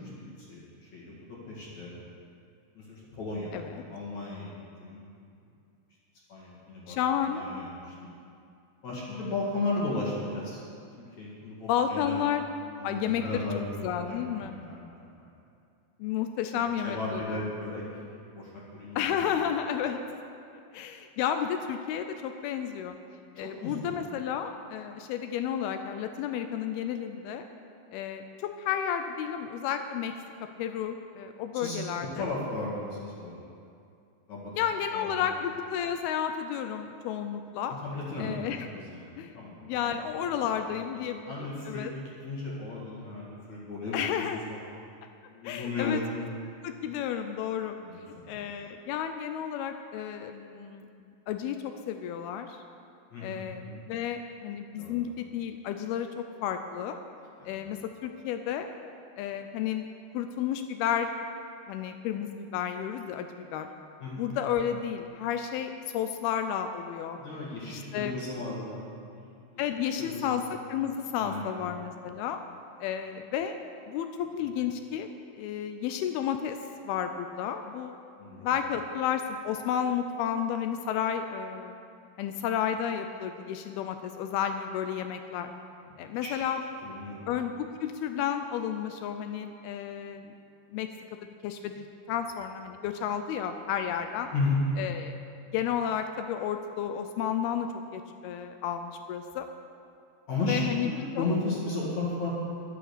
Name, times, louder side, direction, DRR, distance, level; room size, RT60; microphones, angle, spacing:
voice 1, 0.2-2.0 2.7-5.0 6.3-7.0 7.3-7.9 8.8-10.6 11.0-12.2 12.8-13.7 14.0-14.9 15.2-15.3 16.5-17.8 18.3-19.3 23.3-23.7 31.5-31.8 32.1-33.5 34.3-34.5 34.9-35.3 37.8-38.4 38.7-40.0 40.9-44.2 44.5-44.6 45.3-46.0 47.8-48.3 53.1-53.4 54.7-55.0 57.4-57.6 64.0-64.5 67.2-69.2 69.5-69.6 70.0-70.4 71.2-71.6 74.4-74.5 78.2-78.5 85.8-86.4 86.8-87.2 94.3-94.7 100.3-102.3, left 3 dB, 50° left, -6 dB, 2.8 m, -35 dB
voice 2, 3.5-3.8 6.9-7.5 11.7-12.4 12.8-13.5 13.8-14.5 16.0-17.4 19.0-20.0 20.7-23.0 23.4-27.5 27.9-30.2 30.6-32.3 34.6-37.8 38.2-38.7 39.2-39.4 39.6-41.3 41.7-41.9 43.9-44.4 45.4-46.0 46.6-47.8 48.3-52.6 53.2-57.0 57.5-58.7 59.2-59.9 60.1-61.1 61.7-63.7 64.2-67.2 67.7-68.1 69.6-72.4 72.8-73.6 73.9-75.1 75.3-76.6 76.9-78.0 78.3-81.8 82.2-85.5 86.0-86.6 87.3-90.3 90.7-90.9 91.4-94.3 94.8-95.2 95.5-99.5 100.5-100.9 101.2-101.3, left 9 dB, 85° left, 7 dB, 2.2 m, -32 dB
12.0 x 9.9 x 6.8 m, 2.4 s
omnidirectional pair, 5.0 m